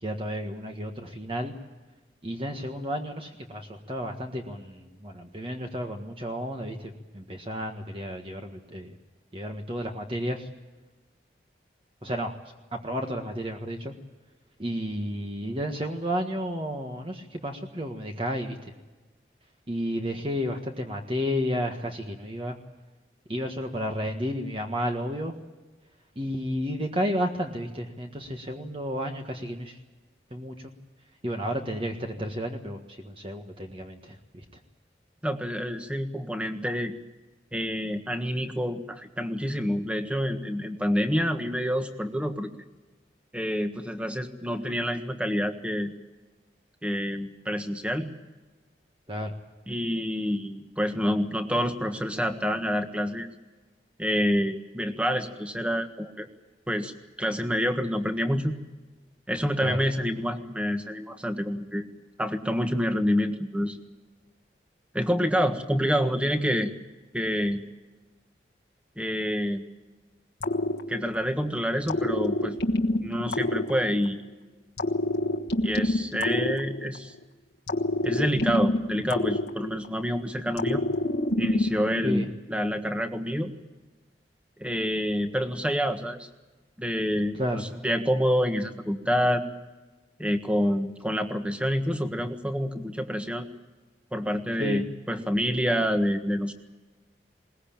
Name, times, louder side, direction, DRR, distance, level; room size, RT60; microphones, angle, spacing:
voice 1, 0.0-1.5 2.2-9.0 9.3-10.5 12.0-12.4 12.7-13.9 14.6-18.7 19.7-22.6 23.3-25.3 26.2-29.8 30.3-30.6 31.2-34.4 49.1-49.4 59.6-59.8 82.0-82.2 87.4-87.6 94.6-94.8, equal, 30° right, 3 dB, 1.6 m, -32 dB
voice 2, 35.2-36.9 37.5-42.5 43.3-45.9 46.8-48.1 49.7-53.3 54.0-56.3 56.7-56.9 57.2-58.6 59.3-61.8 62.2-63.8 64.9-66.7 67.1-67.6 69.0-69.6 70.9-72.6 73.0-74.2 75.6-77.1 78.0-80.8 81.4-83.5 84.6-86.3 86.8-89.4 90.2-93.5 94.1-96.5, equal, 5° right, 6 dB, 1.5 m, -27 dB
sound 1, 70.4-71.4 71.9-74.3 74.8-77.2 77.7-80.1 80.6-82.1, left 1 dB, 70° left, 1.4 m, -27 dB
21.5 x 20.0 x 8.9 m, 1.2 s
head